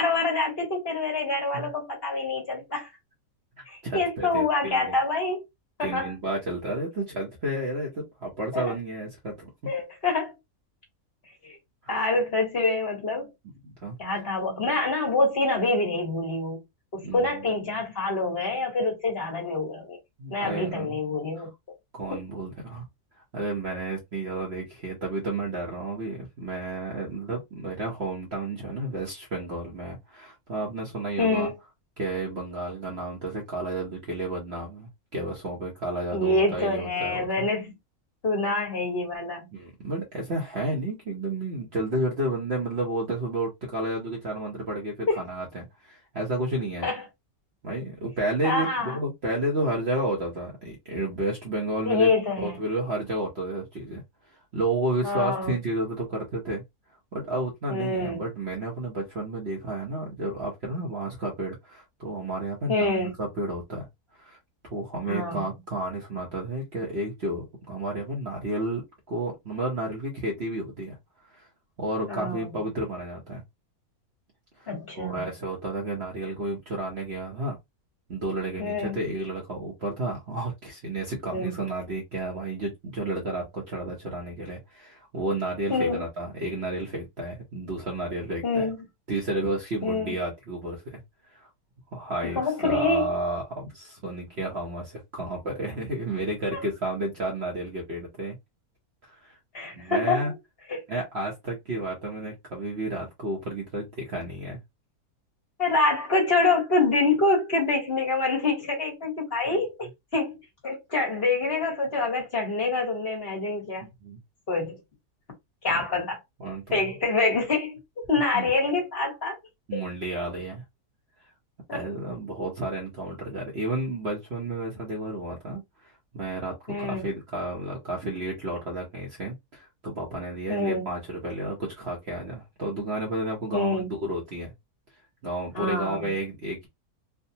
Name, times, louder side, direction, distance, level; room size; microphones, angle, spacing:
voice 1, 0.0-2.9 3.7-5.4 5.8-6.1 8.5-8.6 9.7-10.3 11.4-11.6 11.9-13.3 14.0-16.6 16.9-20.0 20.3-21.5 22.1-22.2 31.2-31.5 36.1-37.7 38.2-39.5 46.8-47.0 48.4-49.0 51.9-52.5 55.0-55.5 57.7-58.2 62.7-63.1 65.1-65.4 72.1-72.5 74.7-75.2 78.6-79.0 81.3-81.5 85.7-86.1 88.4-88.8 89.8-90.1 92.2-93.0 96.5-96.6 99.5-100.3 100.7-100.8 105.6-110.4 110.6-113.8 114.5-114.8 115.6-116.2 116.7-117.8 118.1-119.4 121.7-121.8 126.7-127.0 130.5-130.8 133.5-133.9 135.5-136.1, left 3 dB, 40° left, 1.5 m, -26 dB
voice 2, 3.6-5.0 5.8-9.7 11.8-12.0 13.6-14.2 17.0-17.3 20.2-21.0 21.4-21.5 21.9-22.9 23.3-31.5 32.0-37.5 39.5-46.9 47.6-52.1 52.4-54.0 54.3-56.6 57.1-63.9 64.1-64.4 64.7-71.0 71.3-71.5 71.8-73.4 74.6-74.7 74.9-77.6 78.1-88.7 89.1-91.0 91.3-91.5 91.9-98.4 99.1-99.4 99.7-100.3 100.9-104.6 109.5-109.6 113.8-114.2 115.9-116.0 116.4-116.9 118.3-118.5 119.7-120.6 121.7-134.5 135.2-136.7, right 2 dB, 50° right, 1.1 m, -31 dB
3.5 x 2.3 x 2.7 m
omnidirectional pair, 1.6 m